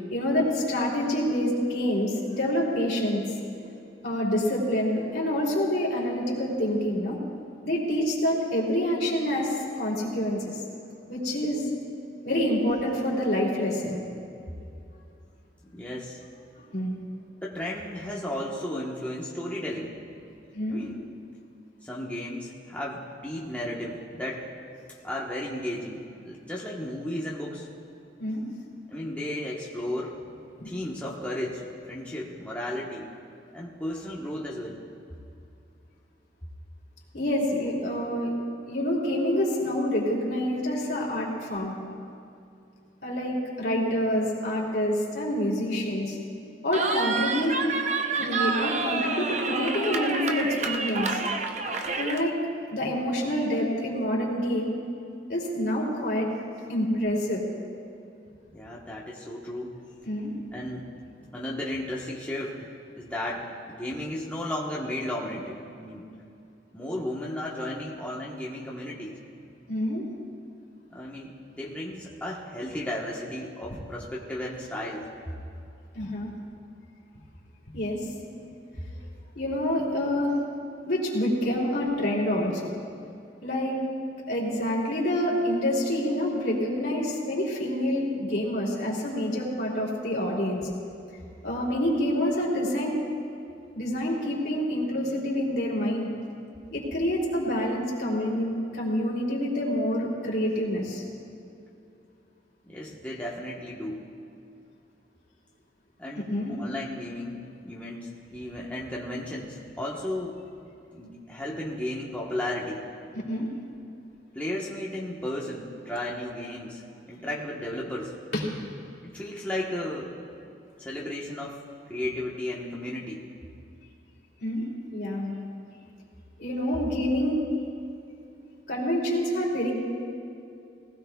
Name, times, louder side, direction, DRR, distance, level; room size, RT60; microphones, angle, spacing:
voice 1, 0.1-3.2 4.0-7.2 7.6-10.6 11.1-11.7 12.2-14.0 16.7-17.0 20.5-20.8 28.2-28.4 30.6-30.7 37.1-38.3 38.7-41.8 43.0-46.2 46.6-47.7 48.1-51.2 52.0-52.4 52.7-54.7 55.3-56.3 56.7-57.4 60.0-60.3 69.7-70.0 75.9-76.3 77.7-78.0 78.4-78.5 79.4-80.4 80.8-82.7 83.4-83.8 84.3-90.6 91.4-93.0 93.7-96.1 96.7-101.0 106.3-106.5 113.1-113.5 118.3-118.6 124.4-124.6 124.9-125.3 126.4-127.4 128.7-129.7, left 1 dB, 65° left, -4 dB, 2.9 m, -27 dB
voice 2, 15.6-16.2 17.4-19.9 20.7-20.9 21.8-24.5 25.0-27.7 28.9-30.3 30.6-33.1 33.5-34.8 58.5-59.7 60.5-60.9 61.3-66.1 66.7-69.2 70.9-75.1 102.7-104.0 106.0-107.4 107.6-110.4 110.9-112.9 114.3-116.8 117.1-118.2 119.0-120.2 120.8-121.6 121.9-123.3, left 1 dB, 10° left, -5 dB, 1.1 m, -34 dB
Cheering, 46.7-52.2, right 4 dB, 40° right, 0.6 m, -28 dB
19.5 x 16.0 x 2.3 m, 2.6 s
head